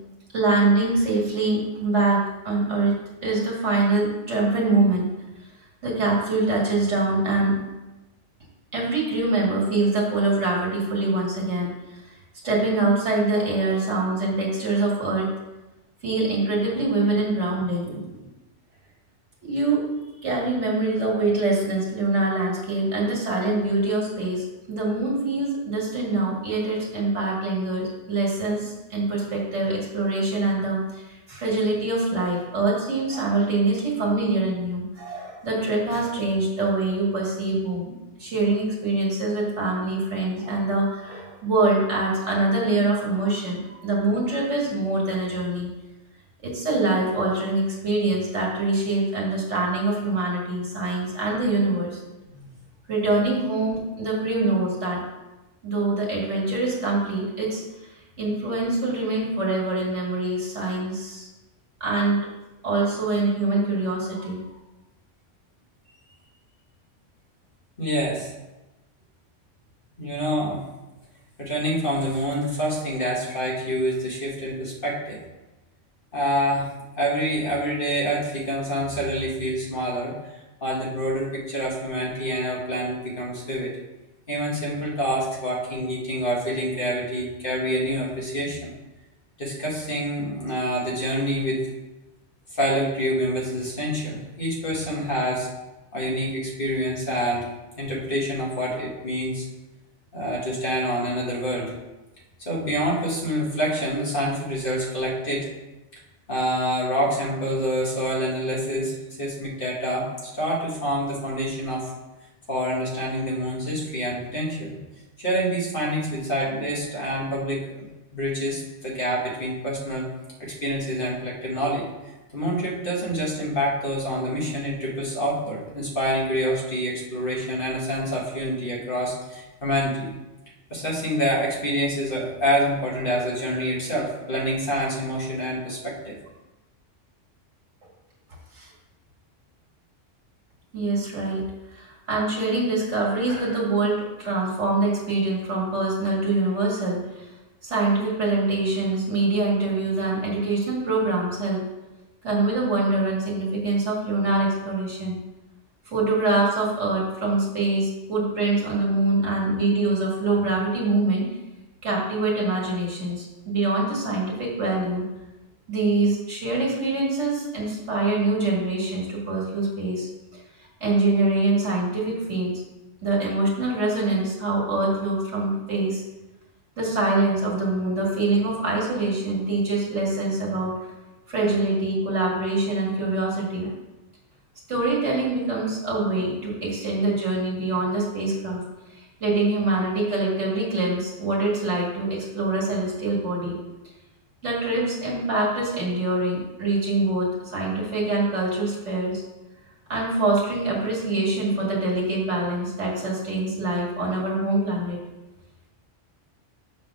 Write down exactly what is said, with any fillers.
Landing safely back on Earth is the final triumphant moment. The capsule touches down, and every crew member feels the pull of gravity fully once again. Stepping outside, the air, sounds, and textures of Earth feel incredibly vivid and grounding. You carry memories of weightlessness, lunar landscape, and the silent beauty of space. The moon feels distant now, yet its impact lingers. Lessons in perspective, exploration, and the fragility of life. Earth seems simultaneously familiar and new. The trip has changed the way you perceive home. Sharing experiences with family, friends, and the world adds another layer of emotion. The moon trip is more than a journey. It's a life altering experience that reshapes understanding of humanity, science, and the universe. Returning home, the crew knows that though the adventure is complete, its influence will remain forever in memories, science, and also in human curiosity. Yes, you know, returning from the moon, the first thing that strikes you is the shift in perspective. Uh, every everyday earthly concern suddenly feels smaller, while the broader picture of humanity and our planet becomes vivid. Even simple tasks, walking, eating, or feeling gravity, carry a new appreciation. Discussing uh, the journey with fellow crew members is essential. Each person has a unique experience and interpretation of what it means uh, to stand on another world. So, beyond personal reflection, scientific results collected, uh, rock samples, uh, soil analysis, seismic data start to form the foundation of for understanding the moon's history and potential. Sharing these findings with scientists and public bridges the gap between personal experiences and collective knowledge. The moon trip doesn't just impact those on the mission, it ripples outward, inspiring curiosity, exploration, and a sense of unity across humanity. Assessing the experience is uh, as important as the journey itself, blending science, emotion, and perspective. Yes, right. And sharing discoveries with the world transformed the experience from personal to universal. Scientific presentations, media interviews, and educational programs help convey the wonder and significance of lunar exploration. Photographs of Earth from space, footprints on the moon, and videos of low gravity movement captivate imaginations. Beyond the scientific value, these shared experiences inspire new generations to pursue space, engineering, and scientific fields. The emotional resonance, how Earth looks from space, the silence of the moon, the feeling of isolation teaches lessons about fragility, collaboration, and curiosity. Storytelling becomes a way to extend the journey beyond the spacecraft, letting humanity collectively glimpse what it's like to explore a celestial body. The trip's impact is enduring, reaching both scientific and cultural spheres and fostering appreciation for the delicate balance that sustains life on our home planet.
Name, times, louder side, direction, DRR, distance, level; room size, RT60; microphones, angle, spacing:
voice 1, 0.3-5.1 5.8-7.6 8.7-12.1 12.4-15.3 16.0-18.3 19.4-19.9 20.2-37.9 38.2-45.7 46.4-52.0 52.9-55.0 55.6-61.3 61.8-62.3 62.6-64.4 138.5-138.7 140.7-147.3 147.6-151.6 152.2-155.2 155.9-161.3 161.8-165.0 165.7-172.6 173.0-176.0 176.8-180.7 181.3-183.7 184.7-188.6 188.9-193.6 194.4-199.2 199.9-205.0, right 2 dB, 70° right, -3 dB, 2.2 m, -24 dB
voice 2, 67.8-68.3 70.0-70.6 71.4-75.2 76.1-76.7 77.0-83.8 84.3-88.7 89.4-91.7 92.5-95.5 95.9-97.5 97.8-99.5 100.1-101.7 102.5-105.5 106.3-111.9 112.5-114.8 115.2-117.9 118.1-120.1 120.4-121.9 122.3-130.1 130.7-136.2, equal, 45° left, -4 dB, 1.8 m, -27 dB
7.4 x 3.4 x 6.1 m, 1.1 s
omnidirectional pair, 1.3 m